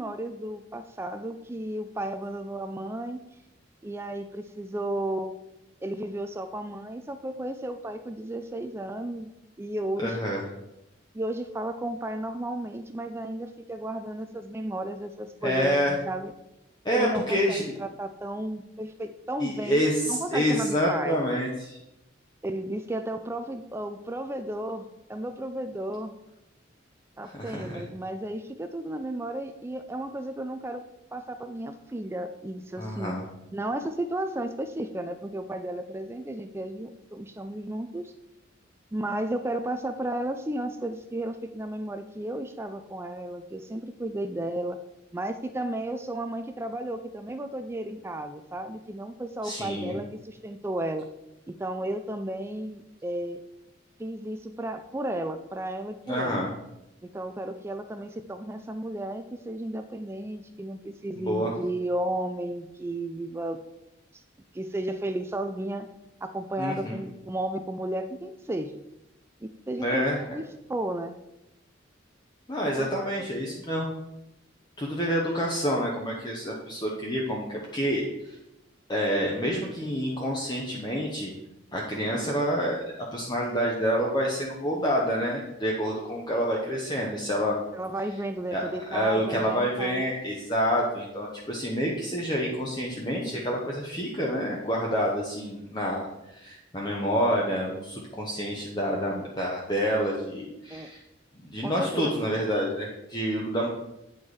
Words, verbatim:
memórias do passado, que o pai abandonou a mãe e aí precisou, ele viveu só com a mãe, só foi conhecer o pai com dezesseis anos e hoje Aham. e hoje fala com o pai normalmente, mas ainda fica guardando essas memórias dessas coisas do É, passado que ele é não porque consegue ge- tratar tão perfeito, tão e- bem, não ex- consegue chamar de pai. exatamente. Ele diz que até o, prove- o provedor é o meu provedor apenas, mas aí fica tudo na memória e é uma coisa que eu não quero passar para minha filha, isso assim, Aham. não essa situação específica, né? Porque o pai dela é presente, a gente é ju- estamos juntos, mas eu quero passar para ela assim, as coisas que ela fique na memória que eu estava com ela, que eu sempre cuidei dela, mas que também eu sou uma mãe que trabalhou, que também botou dinheiro em casa, sabe? Que não foi só o pai dela que Sim. sustentou ela. Então eu também eh, fiz isso pra, por ela, para ela e por ela. Aham. Então eu quero que ela também se torne essa mulher que seja independente, que não precise Boa. de homem, que viva, que seja feliz sozinha, acompanhada com Uhum. um homem, com mulher, com quem seja. E que seja feliz onde É. for, né? Não, Então, exatamente, é isso mesmo. Tudo vem da educação, né? Como é que essa pessoa cria, como que é. Porque, é, mesmo que inconscientemente, a criança, ela- a personalidade dela vai sendo moldada, né? De acordo com o que ela vai crescendo. E se ela ela vai vendo dentro de é, é o que casa, ela né? vai Então, ver, exato. Então, tipo assim, meio que seja inconscientemente, aquela coisa fica, né, guardada assim na, na memória, no subconsciente da, da, da- dela, de, é, de com nós certeza. todos, na verdade, né? De, da,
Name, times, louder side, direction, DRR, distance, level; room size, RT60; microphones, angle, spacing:
voice 1, 0.0-3.2 3.8-5.3 5.8-9.3 9.6-10.2 11.1-16.3 16.9-19.8 20.1-21.2 22.4-26.2 27.2-30.8 31.1-33.1 33.5-38.1 38.9-44.8 45.1-51.1 51.5-53.4 54.0-56.4 57.0-63.6 64.1-64.2 64.5-65.9 66.2-68.8 69.4-70.4 70.7-71.1 72.7-73.3 87.7-90.1 100.7-100.9 101.6-102.1, right 1 dB, 15° right, 8 dB, 0.3 m, -33 dB
voice 2, 10.0-10.4 15.4-16.0 16.8-17.8 19.4-21.8 27.3-27.8 32.8-33.2 49.4-49.9 56.1-56.5 61.3-61.5 66.6-67.0 69.8-70.2 72.5-73.9 74.8-78.0 78.9-81.3 81.7-82.8 83.1-87.6 88.5-88.6 88.9-101.0 101.4-103.7, equal, 20° left, -2 dB, 0.8 m, -28 dB
8.8 x 4.4 x 4.7 m, 0.90 s
head